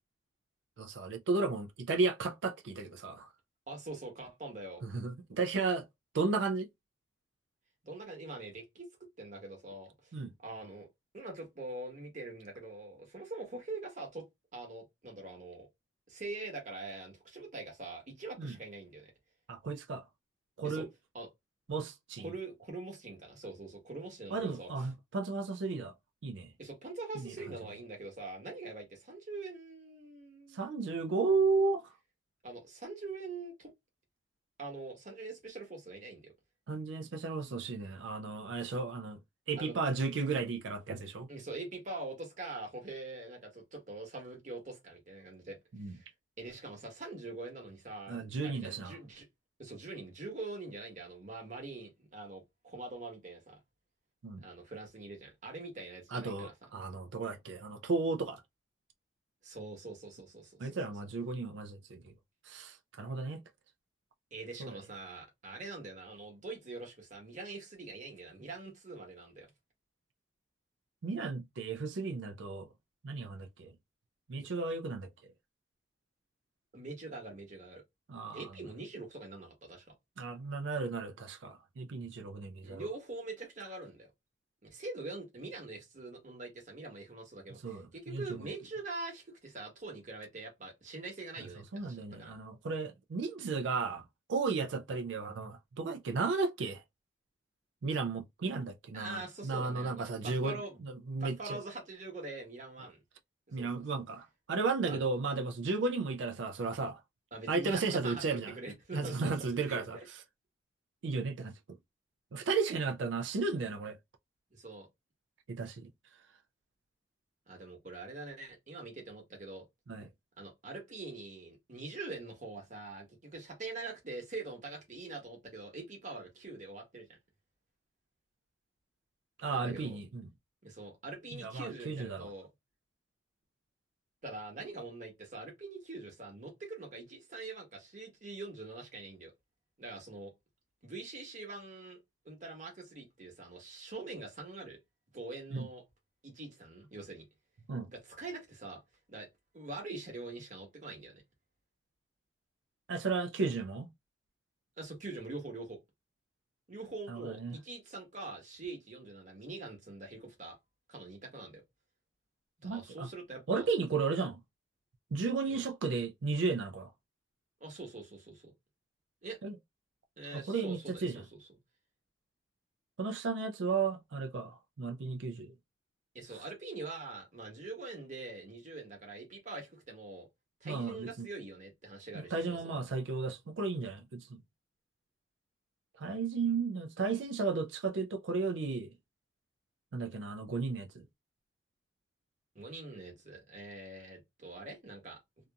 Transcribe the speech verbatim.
あのさ、レッドドラゴン、イタリア買ったって聞いたけどさ、あ、そうそう、買ったんだよ。イタリア、どんな感じ？どんな感じ、今ね、デッキ作ってんだけどさ、うん。あの、今ちょっと見てるんだけど、そもそも歩兵がさ、と、あの、なんだろう、あの、精鋭だから、あの特殊部隊がさ、いち枠しかうん。いないんだよね。あ、こいつか。コえ、そう、ル、あ、モスチン。コル、コルモスチンかな。そうそうそう、コルモスチンなんあ、でも、だけどさ、あ、パンツァーファーストスリーだ。いいね。え、そう、パンツァーファーいいね、ストスリーなのはいいん感じが。だけどさ、何がやばいってさんじゅうえん、さんじゅうご、あの、さんじゅうえんと、あの、さんじゅうえんスペシャルフォースがいないんだよ。単純にスペシャルロースト欲しいね。あの、あれでしょあの、あ エーピー パの、ワーじゅうきゅうぐらいでいいからってやつでしょ？うんそう、エーピー パワーを落とすか、歩兵、なんかちょ、ちょっとサブ武器を落とすかみたいな感じで。うん。え、で、しかもさ、さんじゅうごえんなのにさ、あ10あれじゃん、じゅう、人だしな。じゅうそう、じゅうにん、じゅうごにんじゃないんだよ。あの、ま、マリーン、あの、コマドマみたいなさ、うん。あの、フランスにいるじゃん。あれみたいなやつじゃないからあと、さ。あの、どこだっけあの、東欧とか。そうそうそうそうそうそうあいつらはまあそうそう。じゅうごにんはマジで強いけど。なるほどね。えーで、しかもそうだね。さ、あれなんだよな、あの、ドイツよろしくさ、ミラン エフスリー がいないんだよな。ミランツーまでなんだよ。ミランって エフスリー になると何が上がるんだっけ？命中が良くなんだっけ？命中が上がる、命中が上がる。あ エーピー もにじゅうろくとかになんなかった、確か。あ、な、なるなる、確か。エーピーにじゅうろく 年メジャー。両方めちゃくちゃ上がるんだよ。精度よん、ミランの エフツー の問題ってさ、ミランも エフワン そうだけど、そう、結局、命中が低くてさ、塔に比べてやっぱ信頼性がないよそう、ねってそうなんだよね。話だったから。あの、これ、人数が多いやつだったらいいんだよ。あの、どこだっけ長だっけ？ミランも、ミランだっけああ、な、な、あの、そうそうだね。あの、なんかさ、バッファじゅうご、ロー、バッめっちゃ、ファローズはちじゅうごでミランワン。ミランそうそうそう。ワンか。あれワンだけあ、ど、まあでもじゅうごにんもいたらさ、そらさ、あ別に相手の戦車と撃っちゃえるじゃん。やつ、やつ出るからさ、いいよねって感じ。二人しかいなかったらな、死ぬんだよな、これ。そう。下手し。あ、でもこれあれだね。今見てて思ったけど、はい。あの、アールピー ににじゅうえんの方はさ、結局射程長くて精度も高くていいなと思ったけど、エーピー パワーがきゅうで終わってるじゃん。ああ、なんだけ アールピー に。ど、うん。そう、アールピー にいや、まあ、きゅうじゅうになきゅうじゅうだろると、ただ何が問題ってさ、アールピー にきゅうじゅうさ、乗ってくるのが いちいちさんエーワン か シーエイチディーよんじゅうなな しかいないんだよ。だからその、ブイシーシーワン ウンタラマークスリーっていうさ、あの、正面がさんあるごえんうん。のいちいちさん、要するに。うん。が使えなくてさ、だ悪い車両にしか乗ってこないんだよね。あ、それはきゅうじゅうも？あ、そう、きゅうじゅうも両方両方。両方なるほどもうね。いちいちさんか シーエイチよんじゅうなな ミニガン積んだヘリコプターかのに択なんだよ。だからそうするとやっぱ、アールピー にこれあれじゃん。じゅうごにんショックでにじゅうえんなのか。あ、そうそうそうそうそう。え、え、えー、あ、これめっちそうそうだよ、ゃ強いじゃん。そうそうそう。この下のやつは、あれか。アールピーにひゃくきゅうじゅう。え、そう、アールピー には、まあじゅうごえんでにじゅうえんだから エーピー パワー低くても、対まあ人が別に。強いよねって話があるし、対人もまあそうそう。最強だし、これいいんじゃない別に。対人、対戦車はどっちかというと、これより、なんだっけな、あのごにんのやつ。ごにんのやつ、えーっと、あれなんか、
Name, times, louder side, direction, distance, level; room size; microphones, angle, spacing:
voice 1, 0.8-3.3 4.8-5.9 6.1-6.7 10.1-10.3 18.4-18.5 19.5-20.0 20.6-20.9 21.7-22.2 24.3-25.9 26.2-26.5 27.1-27.3 30.5-31.8 36.7-39.2 39.5-41.3 45.7-45.9 48.1-49.0 54.2-54.4 56.1-58.4 60.6-62.1 62.5-63.4 64.6-64.8 71.0-72.7 73.0-73.7 74.3-75.1 78.1-78.4 80.2-82.9 87.6-88.5 91.7-94.0 94.3-96.8 97.8-101.6 103.5-107.0 107.5-108.5 108.9-110.0 111.0-111.5 112.3-114.0 115.5-115.9 119.9-120.1 129.4-130.3 131.3-132.3 145.5-145.7 147.7-147.9 152.9-153.9 157.1-157.6 162.6-163.1 163.5-164.4 165.1-166.9 169.4-169.5 170.3-171.2 173.0-175.5 180.6-181.3 182.3-184.3 186.0-188.9 189.9-191.1, right 4 dB, 85° right, 0.4 m, -34 dB
voice 2, 3.7-4.8 7.8-8.9 9.2-10.1 10.4-10.9 11.1-14.3 14.5-15.7 16.1-19.1 20.6-20.9 21.1-21.3 22.2-24.9 26.6-30.8 32.4-33.7 34.6-36.3 39.6-39.8 41.3-45.6 45.9-46.1 46.4-49.3 49.6-53.6 54.4-56.7 59.4-60.8 64.3-69.5 76.7-77.8 78.3-79.8 82.6-84.1 84.7-92.3 98.9-100.8 101.2-103.0 103.5-103.8 104.8-105.0 107.3-109.3 109.7-110.1 114.5-114.9 117.5-119.6 120.4-127.2 129.5-130.0 130.6-132.5 134.2-139.3 139.8-140.3 140.8-142.0 142.2-144.8 145.1-145.8 146.2-147.2 147.9-148.8 149.1-149.3 149.5-151.2 154.8-155.8 156.7-160.6 160.9-161.6 162.6-163.6 165.5-165.6 167.6-168.5 169.2-169.4 170.2-171.5 176.1-180.3 180.6-182.8 192.5-195.2, right 3 dB, 40° right, 1.1 m, -44 dB
2.8 x 2.5 x 2.2 m
head